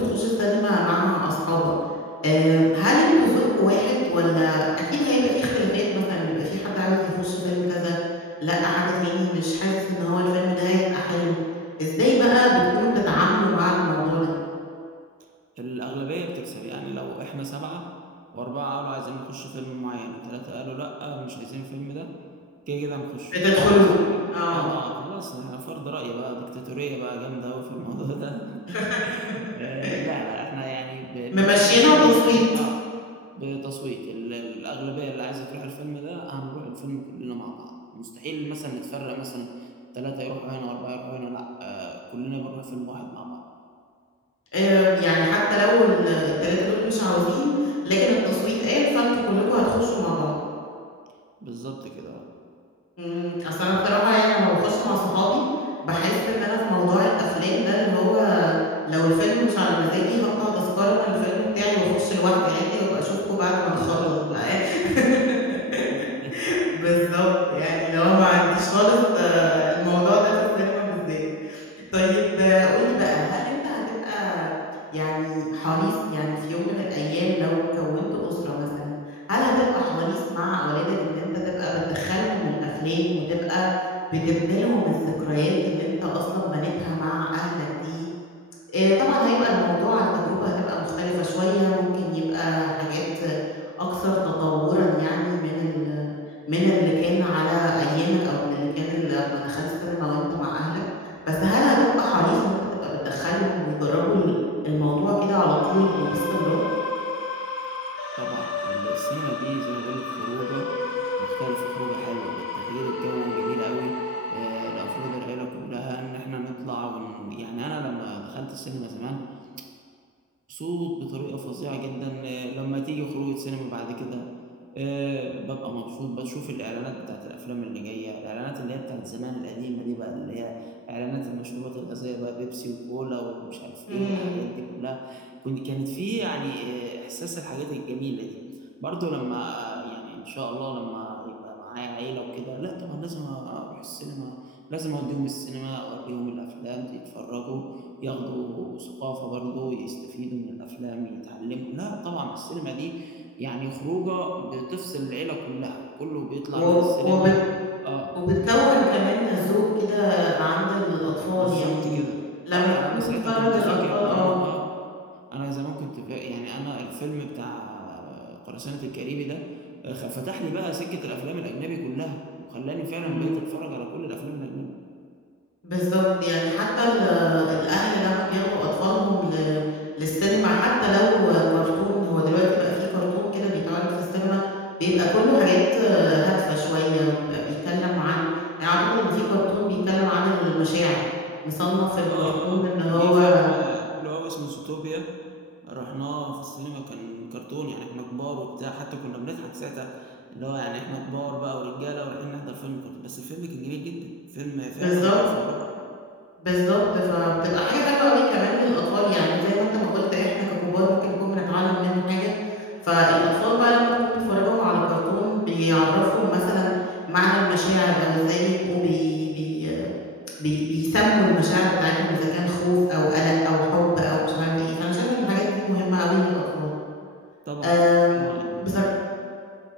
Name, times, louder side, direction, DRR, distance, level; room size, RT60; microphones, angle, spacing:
voice 1, 0.0-1.7 2.2-7.9 8.4-11.3 11.8-14.3 23.3-23.9 24.3-24.7 28.7-29.0 29.9-30.0 31.3-32.4 44.5-50.3 53.0-55.4 55.8-58.6 58.9-65.0 65.5-71.6 71.9-74.5 74.9-78.9 79.3-83.7 84.1-88.1 88.7-93.4 93.8-96.1 96.5-100.8 101.3-104.3 104.6-106.6 133.9-134.3 156.5-157.3 158.1-162.0 162.5-164.4 173.0-173.3 175.6-179.6 180.0-184.4 184.8-188.3 188.6-191.0 191.4-193.5 204.8-205.2 206.4-212.3 212.6-216.7 217.1-219.9 220.4-226.7 227.6-228.3 228.6-228.8, left 1 dB, 85° left, -4 dB, 0.9 m, -22 dB
voice 2, 15.6-17.9 18.3-22.1 22.7-32.8 33.3-39.7 39.9-43.4 51.4-52.3 63.7-64.2 65.9-66.3 108.2-110.7 111.2-114.0 114.3-119.3 119.6-119.7 120.5-124.3 124.7-138.4 138.8-157.4 157.8-158.1 161.4-162.2 162.5-164.7 165.3-174.8 192.1-195.1 195.6-205.6 227.5-227.8 228.2-228.8, right 2 dB, 40° right, 4 dB, 0.3 m, -33 dB
sound 1, 105.6-115.1, left 3 dB, 60° left, 0.4 m, -30 dB
4.0 x 3.5 x 3.5 m, 2.1 s
head